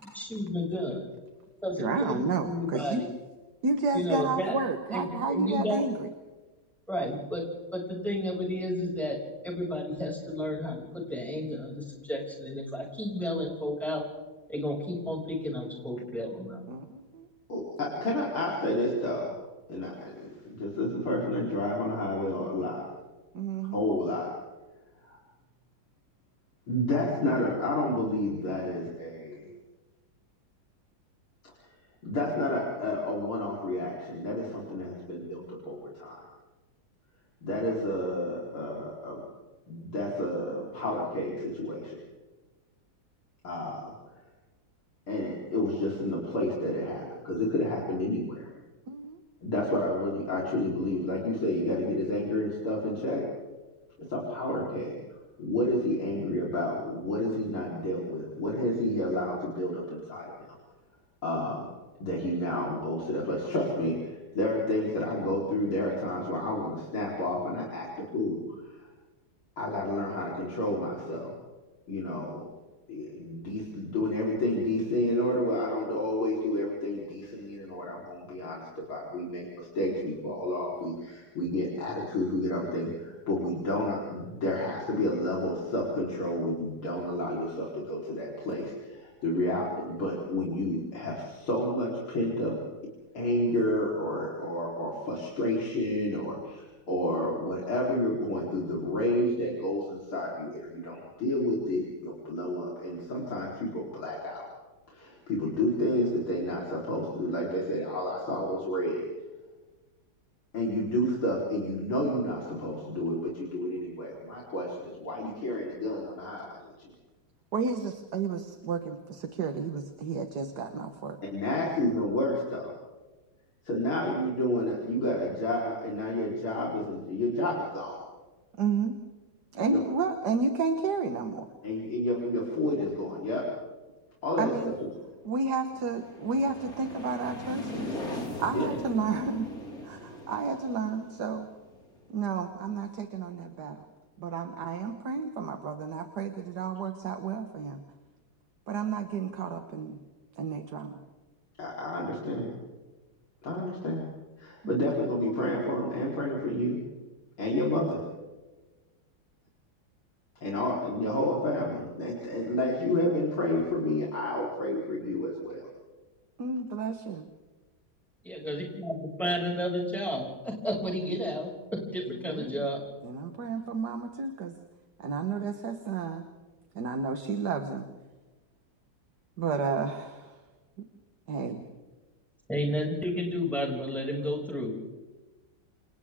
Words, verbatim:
shooting a gun. So I don't know, because you, you just you know, got off work. How, how you, you got, got angry? Right, but but the thing of it is, is that everybody has to learn how to put their anger under subjection. And if I keep bailing folk out, they're going to keep on thinking I'm supposed to bail them out. Well, uh, can I, I say this, though, and I, this is a person that drives on the highway a lot, mm-hmm. a whole lot. That's not a, I don't believe that is a, that's not a, a, a one-off reaction. That is something that has been built up over time. That is a, a, a that's a powder keg situation. Uh, and it was just in the place that it happened, because it could have happened anywhere. That's what I really, I truly believe. Like you say, you got to get his anger and stuff in check. It's a powder keg. What is he angry about? What has he not dealt with? What has he allowed to build up inside of him? Uh, that he now goes to that place. Trust me, there are things that I go through. There are times where I want to snap off and I act a fool. I got to learn how to control myself. You know, decent, doing everything decent in order. Well, I don't always do everything decently in order. I'm going to be honest about it. We make mistakes, we fall off, we, we get attitudes, we get everything, but we don't, there has to be a level of self-control when you don't allow yourself to go to that place. The reality, but when you have so much pent-up anger or, or, or frustration or or whatever you're going through, the rage that goes inside you, if you don't deal with it, you'll blow up. And sometimes people black out. People do things that they're not supposed to do. Like they say, all I saw was red. And you do stuff and you know you're not supposed to do it, but you do it anyway. My question is, why are you carrying a gun on the highway with you? Well, he's just, he was working for security. He was he had just gotten off work. And that's even worse though. So now you're doing it, you got a job, and now your job is your job is gone. Mm-hmm. And you, well, and you can't carry no more. And, and your your food is gone. Yep. All of that stuff is. We have to we have to think about our choices. I yeah. had to learn. I had to learn. So no, I'm not taking on that battle. But I'm I am praying for my brother, and I pray that it all works out well for him. But I'm not getting caught up in in that drama. I, I understand. I understand. But definitely gonna be praying for him and praying for you and your mother. And all and your whole family. And, and like you have been praying for me, I'll pray for you as well. Mm, bless you. Yeah, because he can find another job when he get out. A different kind of job. And I'm praying for Mama too, because and I know that's her son. And I know she loves him. But uh hey. Ain't nothing you can do about it but let him go through.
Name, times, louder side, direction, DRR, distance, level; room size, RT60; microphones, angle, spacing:
voice 1, 0.1-1.0 1.6-3.1 3.9-4.5 4.9-5.8 6.9-7.4 7.7-9.2 9.4-14.0 14.5-16.6 168.2-172.8 182.5-184.7, left 1 dB, ahead, -1 dB, 6.5 m, -32 dB
voice 2, 1.8-3.0 3.6-6.1 16.7-17.3 23.3-23.8 48.9-49.2 117.5-121.2 128.6-129.0 129.5-131.4 134.4-134.7 135.2-138.0 138.4-139.5 139.8-141.5 142.1-143.8 144.2-147.8 148.7-150.0 150.4-151.0 154.6-154.7 166.4-167.3 172.1-172.7 173.0-174.5 175.0-176.3 176.7-177.9 179.4-180.4 180.8-180.9 181.3-181.6, right 4 dB, 55° right, 6 dB, 1.8 m, -31 dB
voice 3, 17.5-19.4 19.7-22.8 23.7-24.3 25.0-25.2 26.7-29.5 32.0-36.2 37.4-39.2 39.7-42.0 43.4-43.9 45.1-48.5 49.4-53.2 54.1-60.5 61.2-61.6 62.0-67.9 68.1-68.6 69.6-71.3 71.9-72.5 72.9-92.5 93.1-104.4 104.9-109.0 110.5-116.9 121.3-122.7 123.6-128.1 129.7-129.8 131.6-133.4 134.2-134.9 138.4-138.7 151.6-152.5 153.4-154.1 154.4-156.8 157.4-158.0 160.4-165.7, left 1 dB, 85° left, -4 dB, 5.1 m, -30 dB
sound 1, 135.5-142.3, left 1 dB, 45° left, 4.6 m, -40 dB
29.5 x 29.0 x 3.7 m, 1.2 s
omnidirectional pair, 2.3 m